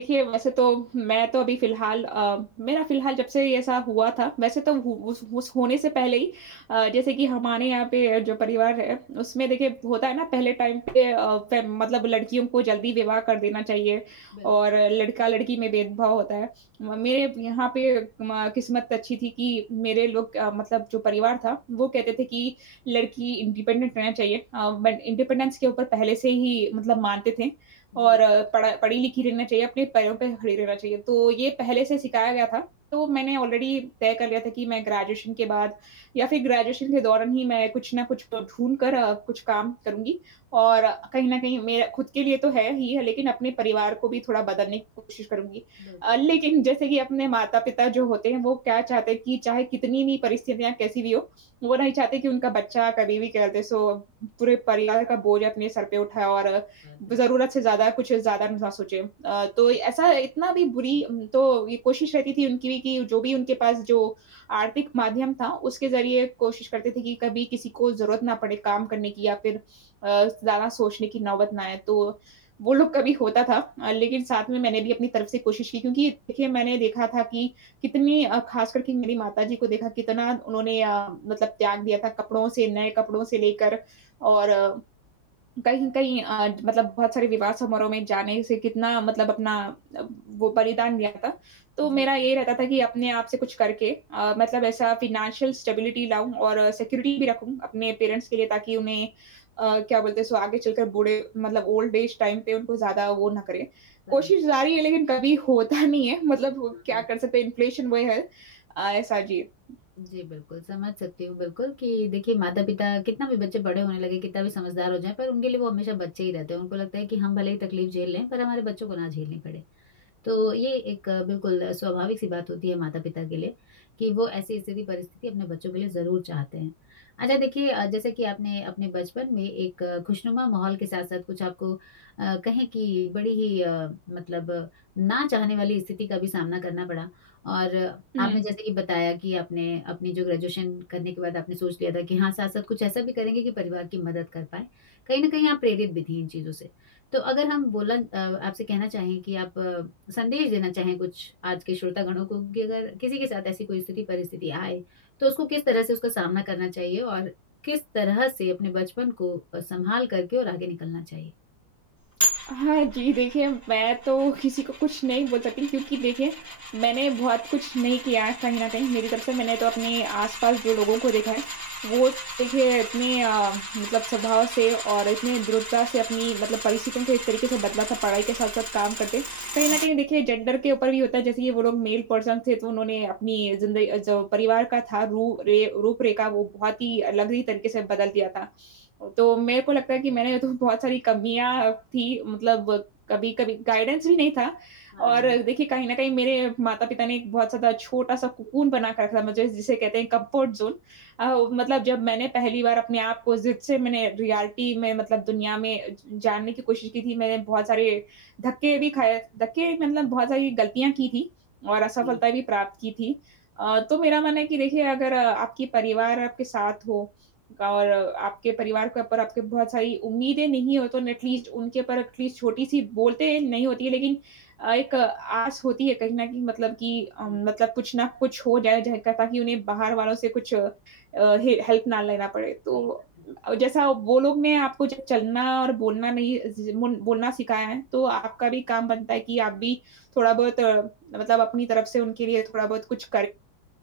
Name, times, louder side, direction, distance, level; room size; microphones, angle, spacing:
voice 1, 0.0-16.5 16.8-32.6 32.9-44.8 45.1-54.0 54.4-83.8 84.2-84.8 85.6-109.5 138.1-138.4 162.5-192.8 193.1-211.3 211.6-213.1 213.6-217.1 217.6-233.0 233.3-243.3, right 7 dB, 70° right, 0.7 m, -24 dB
voice 2, 110.0-119.6 120.2-134.7 135.0-137.1 137.4-146.7 147.1-154.8 155.2-157.3 157.6-161.3 194.9-195.3 212.0-212.2 227.2-227.4 232.7-232.9, left 5 dB, 65° left, 0.5 m, -27 dB
sound 1, 162.2-179.9 180.3-180.4, equal, 15° right, 0.7 m, -35 dB
6.1 x 2.6 x 2.4 m
omnidirectional pair, 2.0 m